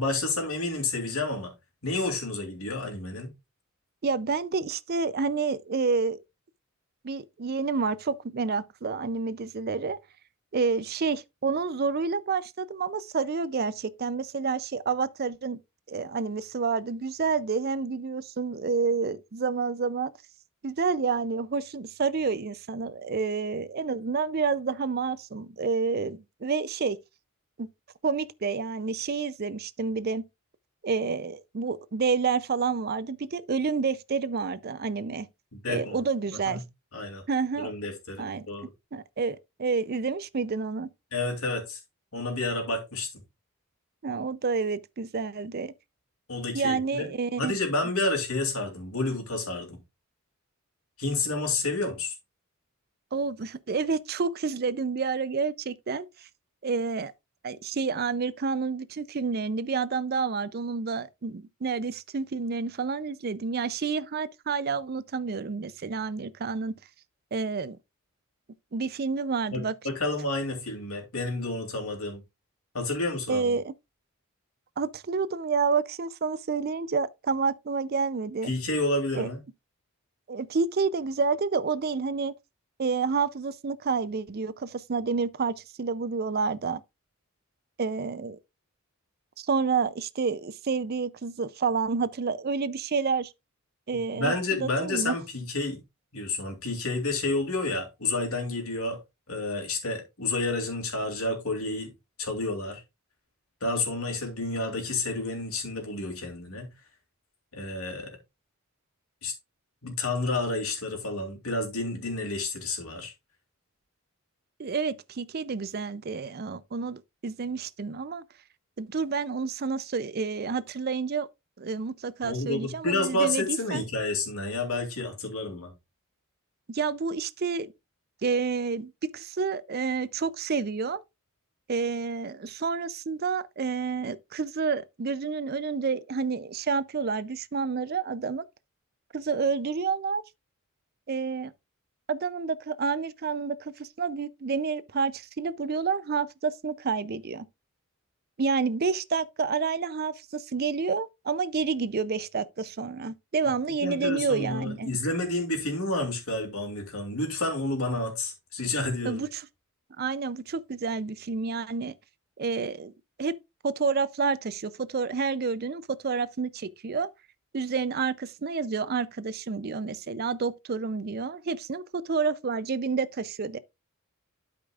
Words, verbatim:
Başlasam eminim seveceğim ama. Neyi hoşunuza gidiyor animenin? Ya ben de işte hani e, bir yeğenim var çok meraklı anime dizileri. E, şey onun zoruyla başladım ama sarıyor gerçekten. Mesela şey Avatar'ın e, animesi vardı. Güzeldi. Hem gülüyorsun e, zaman zaman. Güzel yani. Hoşun sarıyor insanı. E, en azından biraz daha masum. E, ve şey komik de yani şey izlemiştim bir de. E, bu devler falan vardı. Bir de Ölüm Defteri vardı anime. E, Death o da Note. güzel. Aha, aynen. Hı hı. Ölüm Defteri. Aynen. Doğru. E, e, izlemiş miydin onu? Evet, evet. Ona bir ara bakmıştım. Ha, o da evet güzeldi. O da Yani keyifli. e, Hatice, ben bir ara şeye sardım. Bollywood'a sardım. Hint sineması seviyor musun? o evet çok izledim bir ara gerçekten. E, şey Amir Khan'ın bütün filmlerini bir adam daha vardı. Onun da neredeyse tüm filmlerini falan izledim. Ya şeyi ha- hala unutamıyorum mesela Amir Khan'ın e, bir filmi vardı Bak, bak. bakalım aynı film mi? Benim de unutamadığım. Hatırlıyor musun adını? E, Hatırlıyordum ya bak şimdi sana söyleyince tam aklıma gelmedi. P K olabilir E, mi? e, P K de güzeldi de o değil hani e, hafızasını kaybediyor kafasına demir parçasıyla vuruyorlar da E, sonra işte sevdiği kızı falan hatırla öyle bir şeyler e, Bence bence hatırladın mı? sen P K diyorsun. Hani P K'de şey oluyor ya, uzaydan geliyor, e, işte uzay aracının çağıracağı kolyeyi çalıyorlar. Daha sonra işte dünyadaki serüvenin içinde buluyor kendini. E, işte bir tanrı arayışları falan, biraz din, din eleştirisi var. Evet P K de güzeldi. E, Onu izlemiştim ama dur ben onu sana sö- e, hatırlayınca e, mutlaka Olur, olur. söyleyeceğim. Onu Biraz bahsetsene izlemediysen hikayesinden ya, belki hatırlarım ben. ya bu işte e, bir kızı e, çok seviyor. E, sonrasında e, kızı gözünün önünde hani şey yapıyorlar düşmanları adamın kızı öldürüyorlar. E, Adamın da ka- Amir Khan'ın da kafasına büyük demir parçasıyla vuruyorlar hafızasını kaybediyor. Yani beş dakika arayla hafızası geliyor ama geri gidiyor beş dakika sonra. Devamlı Çok yenileniyor enteresan ya. yani. İzlemediğim bir filmi varmış galiba Amerikan. Lütfen onu bana at. Rica E, Bu ediyorum. çok, aynen bu çok güzel bir film yani. E, hep fotoğraflar taşıyor. Foto, her gördüğünün fotoğrafını çekiyor. Üzerine arkasına yazıyor arkadaşım diyor mesela doktorum diyor. Hepsinin fotoğrafı var cebinde taşıyor de.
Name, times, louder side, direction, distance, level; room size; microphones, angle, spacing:
voice 1, 0.0-1.5 1.8-3.3 35.5-36.0 36.4-36.6 36.9-37.2 37.6-38.7 41.1-41.8 42.1-43.1 46.3-47.1 47.4-49.8 51.0-52.1 69.5-72.2 72.7-73.6 78.5-79.4 94.1-95.8 96.1-99.0 99.3-101.9 102.2-102.8 103.6-106.7 107.5-108.2 109.2-109.3 109.8-113.1 122.2-125.7 153.8-159.2, left 2 dB, 85° left, 2.7 m, -30 dB
voice 2, 4.0-6.2 7.0-10.0 10.5-15.6 15.9-20.1 20.6-27.0 27.6-27.7 28.0-30.2 30.8-35.3 35.7-36.6 37.3-37.7 38.2-38.5 38.9-40.9 44.0-45.7 46.5-47.6 53.1-56.1 56.6-57.1 57.4-66.7 67.3-67.8 68.7-69.8 73.3-73.7 74.8-78.5 79.1-79.3 80.3-82.3 82.8-86.8 87.8-88.4 89.4-93.3 93.9-95.2 114.6-118.2 118.8-121.3 121.6-123.8 126.7-127.7 128.2-131.0 131.7-138.4 139.1-140.2 141.1-141.5 142.1-147.5 148.4-154.9 159.1-159.4 160.0-161.9 162.4-162.9 163.2-163.4 163.6-167.1 167.5-173.6, right 5 dB, 45° right, 0.5 m, -29 dB
12.0 x 5.1 x 2.4 m
head